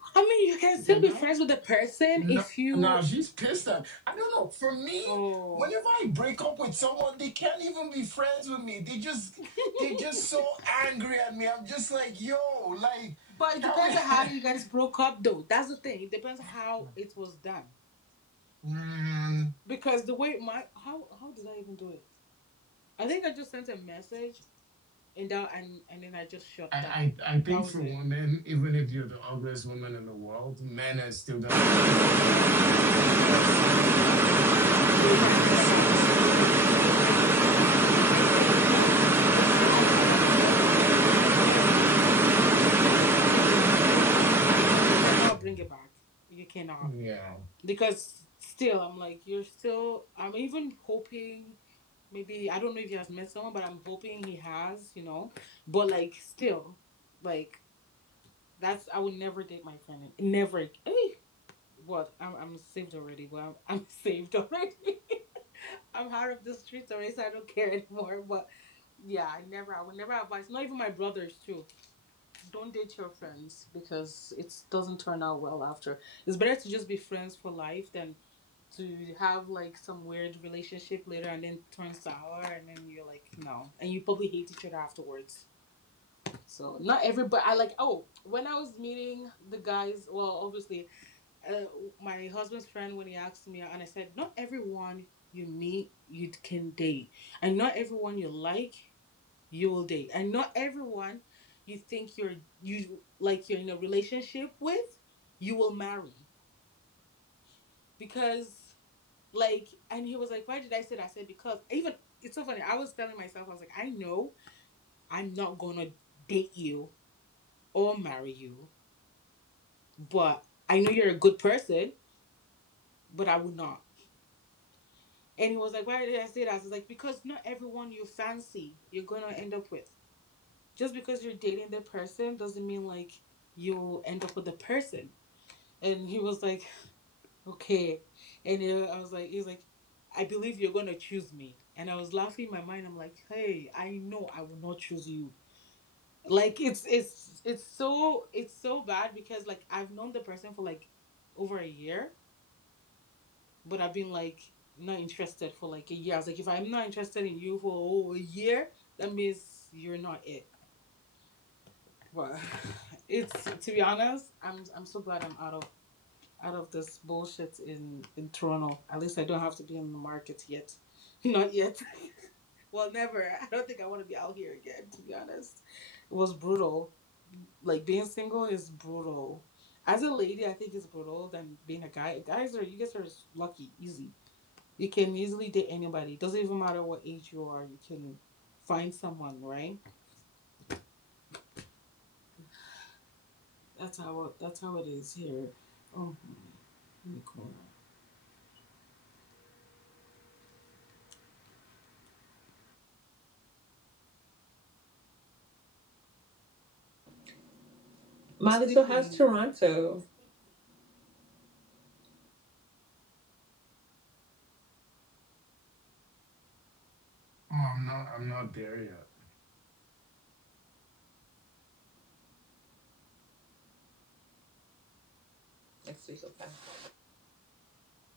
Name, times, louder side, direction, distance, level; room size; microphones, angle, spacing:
voice 1, 0.0-3.0 5.1-5.7 9.4-10.4 13.4-17.7 19.7-22.0 23.0-24.4 25.2-26.9 27.5-27.9 35.0-37.2 37.5-41.9 42.9-45.9 46.3-46.9 47.6-48.1 48.4-51.5 52.1-56.7 57.2-57.5 58.6-61.1 61.8-65.2 65.5-68.7 69.0-71.6 72.3-78.1 78.7-85.4 86.5-91.1 91.4-95.0 95.3-98.8 99.5-101.2 101.7-104.9 105.4-106.1 108.0-108.5 109.3-109.6 109.9-112.0 112.2-114.3 115.1-115.9 116.3-116.9 117.7-118.7 120.0-120.4 120.7-121.9 123.1-123.8 125.4-129.8 130.8-133.2 133.6-135.1 135.8-136.9 137.5-139.6 140.1-145.3 146.2-150.8 151.4-152.1 153.6-154.5 154.8-158.7 159.0-159.4 159.7-160.4 162.1-165.7 166.4-170.6 171.0-172.3 172.7-176.9 177.3-179.4 179.8-184.1 184.8-188.2 188.7-189.8 190.7-190.8 191.3-191.6 192.5-192.9 193.8-195.5 195.9-196.6 197.0-197.7 208.7-209.2, left 3 dB, 50° left, 0.7 m, -33 dB
voice 2, 0.9-1.2 2.2-2.4 2.7-5.2 5.5-13.1 13.6-14.3 16.4-16.5 16.8-16.9 18.6-19.5 26.7-34.3 35.0-36.4 37.7-37.8 46.8-47.4 217.5-219.0, right 3 dB, 55° right, 1.1 m, -32 dB
sound 1, 31.5-45.3, right 2 dB, 10° right, 0.4 m, -22 dB
voice 3, 208.1-210.0 226.1-226.9, right 2 dB, 25° right, 1.0 m, -27 dB
4.6 x 2.4 x 2.4 m
head